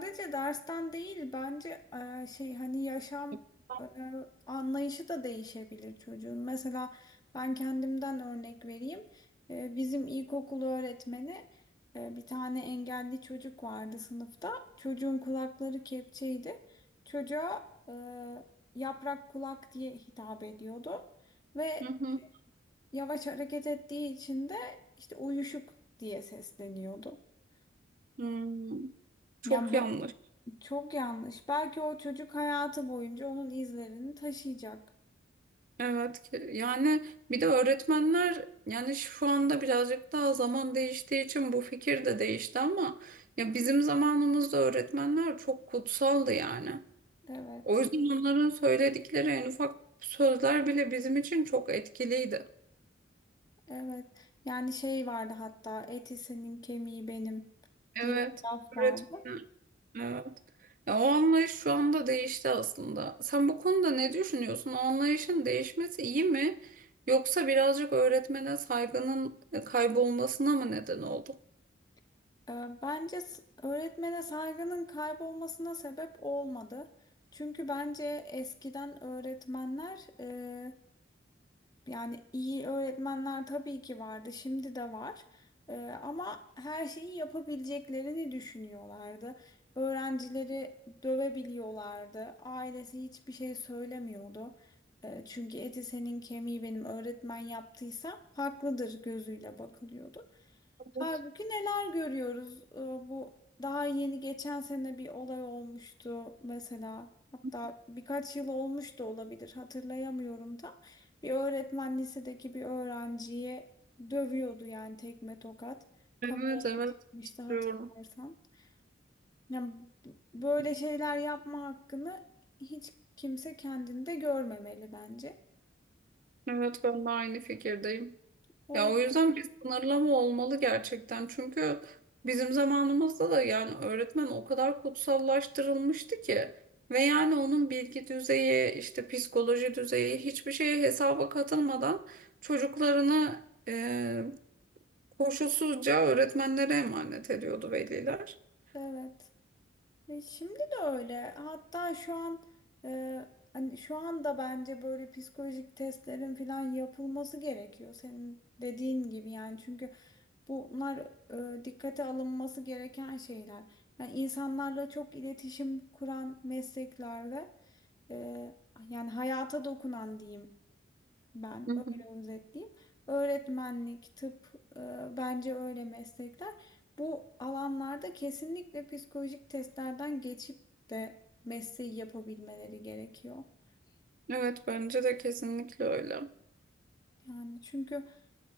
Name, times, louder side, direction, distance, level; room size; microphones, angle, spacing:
voice 1, 0.0-3.4 3.8-11.5 11.9-16.6 17.1-18.5 18.7-21.1 21.5-21.9 22.9-25.7 26.0-27.2 29.4-29.9 30.5-34.8 47.2-47.7 53.7-57.5 58.0-59.2 72.5-76.9 77.3-80.8 81.9-90.7 91.0-94.6 95.0-100.3 101.0-103.3 103.6-113.7 114.0-115.8 116.2-116.8 117.1-117.7 118.0-118.7 119.5-122.2 122.6-122.9 123.2-125.4 128.7-129.0 148.7-149.3 150.1-152.4 152.8-160.2 160.5-167.5 168.1-170.6 171.3-174.4 174.8-180.6 180.9-181.2 181.4-183.5 187.2-188.2, left 1 dB, 20° left, 0.8 m, -38 dB
voice 2, 21.8-22.2 28.2-28.9 29.5-30.1 35.8-46.8 47.7-49.8 50.0-52.5 58.0-58.3 58.8-58.9 59.2-59.4 59.9-60.3 60.9-66.6 67.1-71.4 101.0-101.1 116.2-116.9 117.5-117.9 126.5-128.1 128.7-131.9 132.2-136.5 136.9-143.4 143.7-144.4 145.2-148.3 171.7-172.0 184.3-186.3, right 3 dB, 45° right, 0.5 m, -30 dB
28.5 x 11.5 x 2.4 m
head